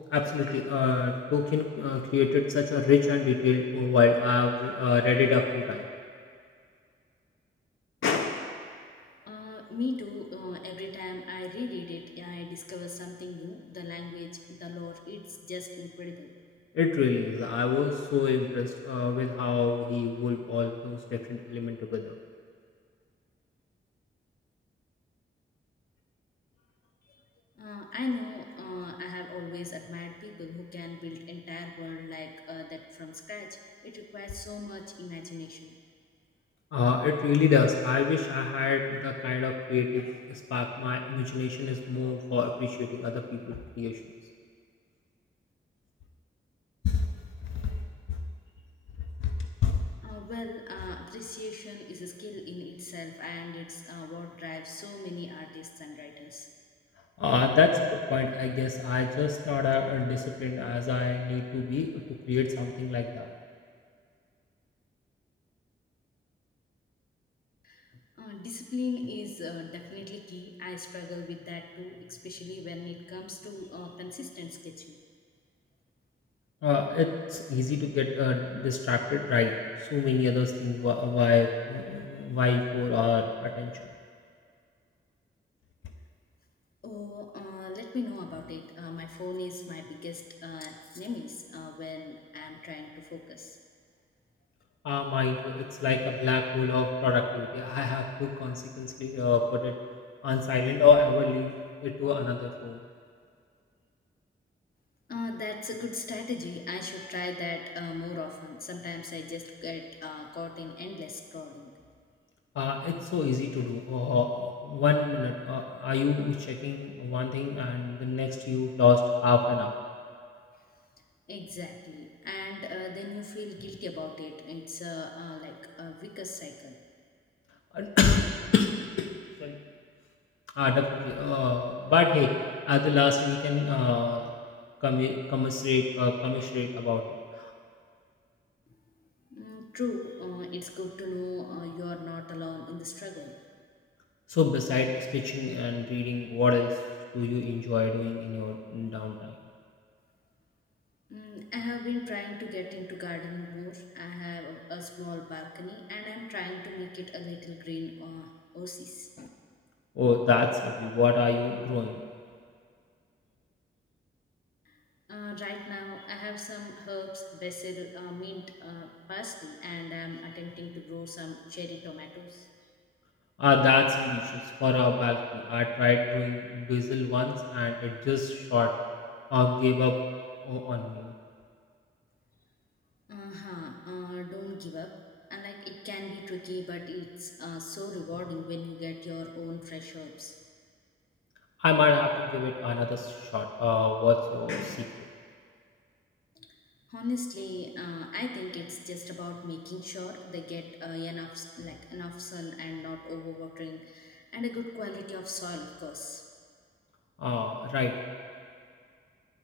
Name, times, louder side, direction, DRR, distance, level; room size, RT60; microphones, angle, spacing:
voice 1, 0.0-5.8 8.0-8.5 16.7-22.2 36.7-44.0 46.8-47.1 47.5-47.8 48.1-48.2 49.2-49.3 49.6-49.8 57.2-63.3 76.6-83.7 94.8-99.7 100.2-102.8 112.6-119.7 127.7-129.1 129.4-129.6 130.6-132.4 132.7-134.3 134.8-137.0 137.4-137.5 144.3-146.8 147.1-149.3 160.0-162.0 173.4-178.7 179.3-179.9 180.4-181.1 191.6-195.1 207.2-208.0, left 6 dB, 85° left, 3 dB, 0.4 m, -27 dB
voice 2, 9.2-16.3 27.0-27.2 27.6-35.8 50.0-56.5 67.6-75.0 86.8-93.6 105.1-111.7 121.3-126.8 139.3-143.4 151.1-159.3 164.7-164.8 165.1-172.5 183.1-184.9 185.3-190.3 196.4-196.5 196.9-206.2, left 3 dB, 50° left, 4 dB, 0.7 m, -39 dB
8.3 x 7.3 x 3.0 m, 2.1 s
cardioid pair, 55°, 20 cm